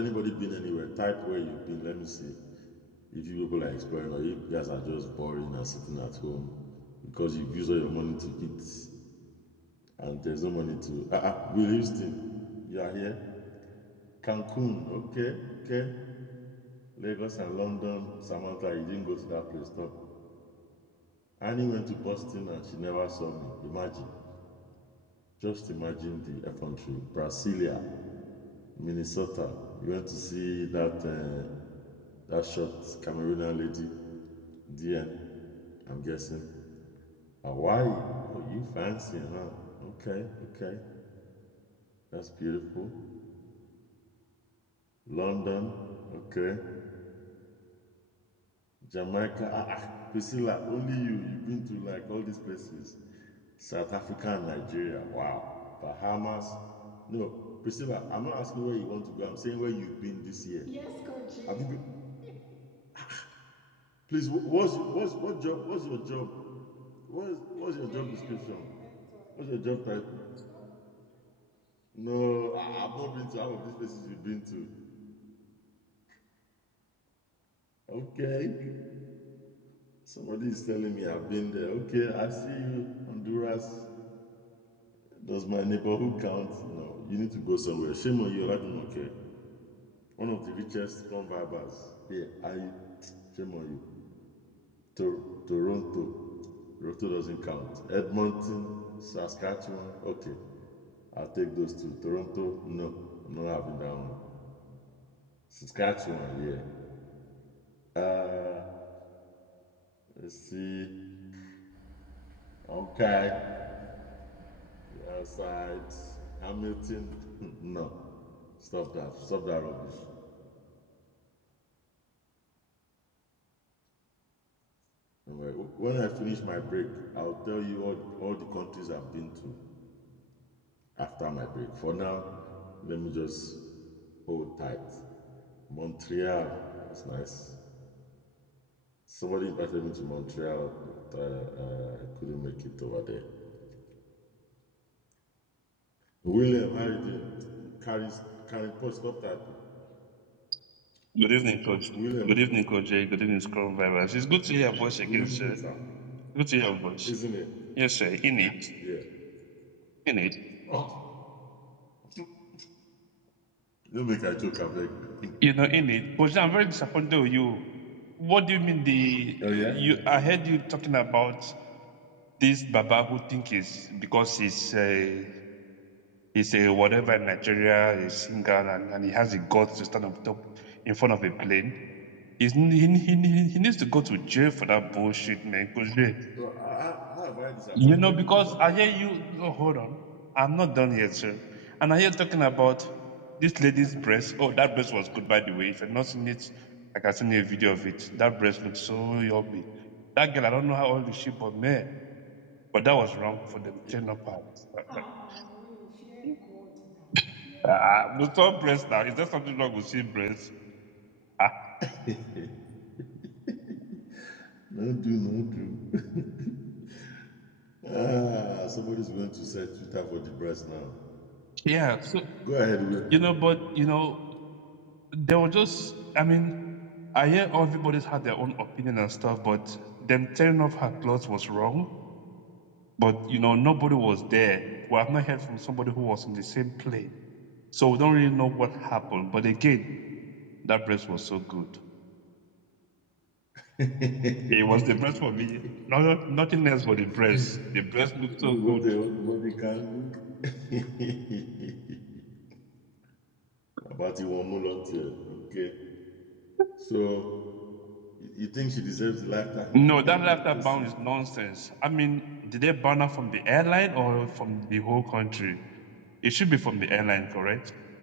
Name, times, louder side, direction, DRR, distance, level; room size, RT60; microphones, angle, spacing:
voice 1, 0.0-2.3 3.1-6.5 7.0-8.9 10.0-12.2 12.7-13.2 14.2-15.9 17.0-19.9 21.4-24.1 25.4-27.8 28.8-31.5 32.3-33.9 34.7-35.1 35.9-36.4 37.4-39.5 39.8-40.8 42.1-42.9 45.1-45.7 46.1-46.6 48.9-49.9 50.1-52.9 53.6-55.4 55.8-56.5 57.1-57.3 57.6-60.7 61.5-61.8 62.9-63.3 64.1-66.3 67.1-68.7 69.4-70.0 71.9-74.7 77.9-78.6 80.1-83.8 85.1-89.1 90.2-92.7 93.0-93.1 93.3-93.8 95.0-96.1 96.8-98.7 99.0-100.4 101.1-102.9 103.2-104.2 105.5-106.6 107.9-108.7 110.2-110.9 111.3-111.6 112.7-113.3 114.9-116.1 116.4-117.1 117.4-117.9 118.7-120.0 125.3-126.9 127.1-129.6 131.0-132.2 132.8-133.5 134.3-134.8 135.7-136.5 136.8-137.5 139.1-143.2 146.2-147.3 147.6-148.2 148.5-149.6 151.9-152.4 155.1-155.8 157.0-157.5 158.8-159.0 160.7-160.9 162.1-162.3 162.5-162.6 163.9-165.3 169.4-169.8 186.4-188.1 188.5-188.6 194.9-195.0 203.8-204.0 211.8-212.5 213.0-216.5 216.9-217.3 217.8-220.9 222.3-223.0 243.8-244.8 245.4-245.7 247.3-247.5 248.3-252.2 253.8-255.7 256.9-257.2 258.2-259.8 260.0-260.1 260.5-260.9, left 1 dB, 20° left, 5 dB, 1.7 m, -33 dB
voice 2, 60.4-61.7 62.2-62.3 67.7-70.6 71.1-71.2 204.7-208.5 210.4-211.1 213.0-213.1, right 1 dB, ahead, -6 dB, 4.3 m, -48 dB
sound 1, 111.7-117.2, right 1 dB, 20° right, 4.6 m, -48 dB
voice 3, 151.1-151.9 152.2-155.6 156.3-157.1 157.8-158.5 160.1-160.4 165.4-167.6 168.2-171.5 172.4-175.3 176.3-180.4 180.7-181.7 182.4-186.1 187.7-190.0 190.3-191.4 191.8-192.9 193.4-196.5 197.0-199.6 200.2-201.9 202.7-204.4 204.7-204.8 206.2-206.4 207.1-207.2 207.6-210.4 211.4-211.5 221.6-222.3 223.1-224.2 225.1-226.5 227.1-231.9 233.0-234.6 234.9-237.1 237.7-239.9 240.6-241.7 244.5-245.6 245.9-248.8 256.6-256.7 259.7-265.6 266.2-267.7, right 7 dB, 60° right, 14 dB, 0.7 m, -25 dB
28.0 x 18.0 x 7.8 m, 2.7 s
wide cardioid pair, 40°, 50 cm